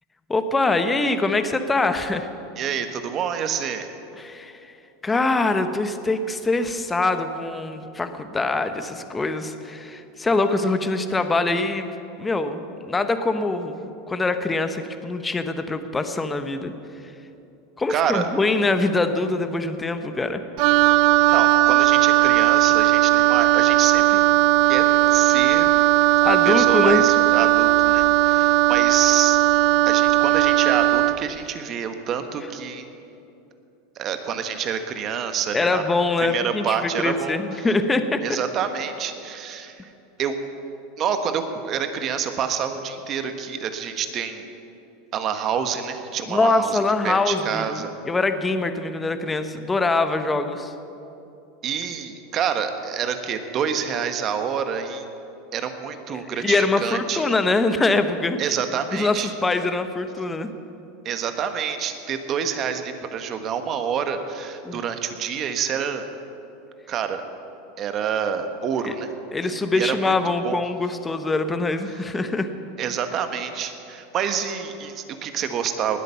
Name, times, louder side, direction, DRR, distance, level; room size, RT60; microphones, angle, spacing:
voice 1, 0.3-2.3 4.2-4.5 5.0-16.7 17.8-20.4 26.2-27.0 35.5-38.4 46.3-50.7 56.1-58.5 58.9-60.5 64.6-64.8 68.8-69.0 69.3-72.5, left 3 dB, 15° left, 9 dB, 0.9 m, -23 dB
voice 2, 2.6-3.9 17.9-18.3 21.3-24.2 24.7-25.9 26.2-29.4 29.8-32.9 34.0-35.8 36.2-37.4 38.2-39.9 40.2-40.3 41.0-44.5 45.1-47.9 51.6-55.0 55.5-57.2 58.4-59.3 61.0-66.0 66.9-67.2 67.8-69.1 69.4-70.1 70.4-70.6 72.8-76.0, right 7 dB, 40° right, 8 dB, 1.2 m, -27 dB
Wind instrument woodwind instrument, 20.6-31.2, right 16 dB, 60° right, 0.3 m, -17 dB
20.0 x 8.2 x 5.8 m, 2.8 s
supercardioid pair, 110°, 0 cm